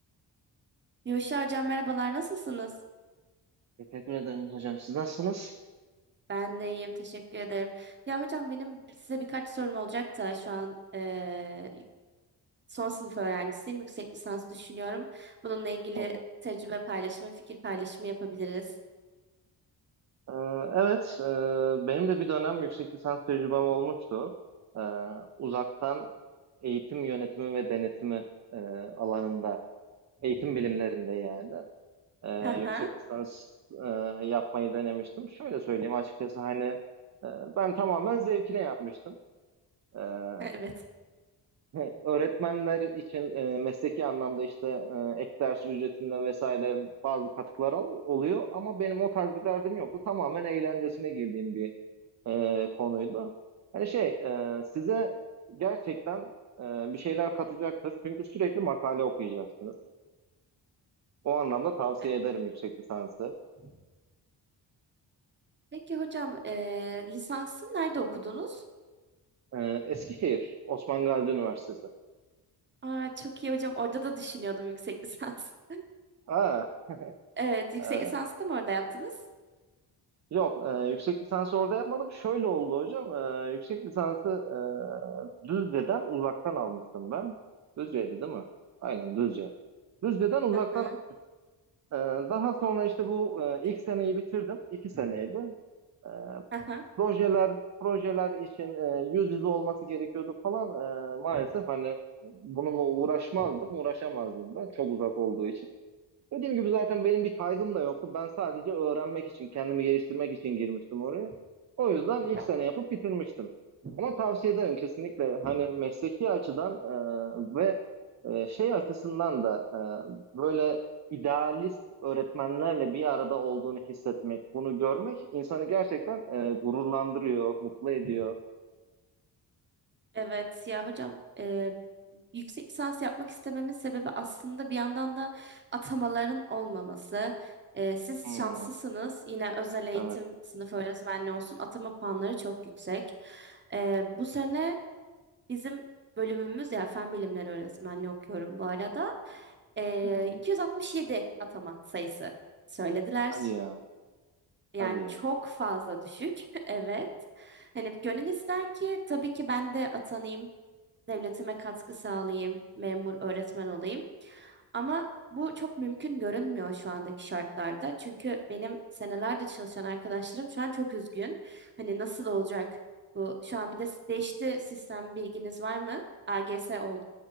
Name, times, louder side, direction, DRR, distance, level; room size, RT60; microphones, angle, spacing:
voice 1, 1.0-2.7 6.3-8.8 9.1-11.8 12.7-16.1 16.4-18.6 32.4-32.9 40.4-40.7 65.7-68.6 69.9-70.0 72.8-75.9 77.4-79.1 90.5-90.9 94.9-95.0 96.5-96.8 103.4-103.5 112.3-112.4 113.8-114.0 115.4-115.6 128.0-128.1 130.1-131.7 132.1-132.4 132.7-144.7 145.5-145.8 146.2-151.2 151.5-152.3 152.7-153.5 154.7-157.1 157.4-160.5 161.1-172.6 173.1-177.0, right 4 dB, 25° right, 4 dB, 0.8 m, -34 dB
voice 2, 3.9-5.5 15.9-16.2 20.3-24.3 24.7-26.1 26.6-28.2 28.5-29.6 30.2-31.7 32.2-33.4 33.7-36.8 37.2-39.1 39.9-40.5 41.7-51.7 52.3-53.3 53.7-55.1 55.5-56.3 56.6-59.7 61.2-63.3 69.5-71.8 76.3-77.1 77.8-78.1 80.3-87.3 87.8-88.4 88.8-89.5 90.0-90.9 91.9-95.5 96.0-96.4 97.0-105.7 106.3-111.3 111.8-113.5 114.0-117.8 118.2-120.8 121.1-121.7 122.0-128.3 138.2-138.7 139.9-140.2 150.2-150.4 153.3-153.8 154.8-155.2, right 8 dB, 40° right, 6 dB, 0.5 m, -31 dB
7.6 x 7.3 x 3.0 m, 1.3 s
cardioid pair, 115°, 43 cm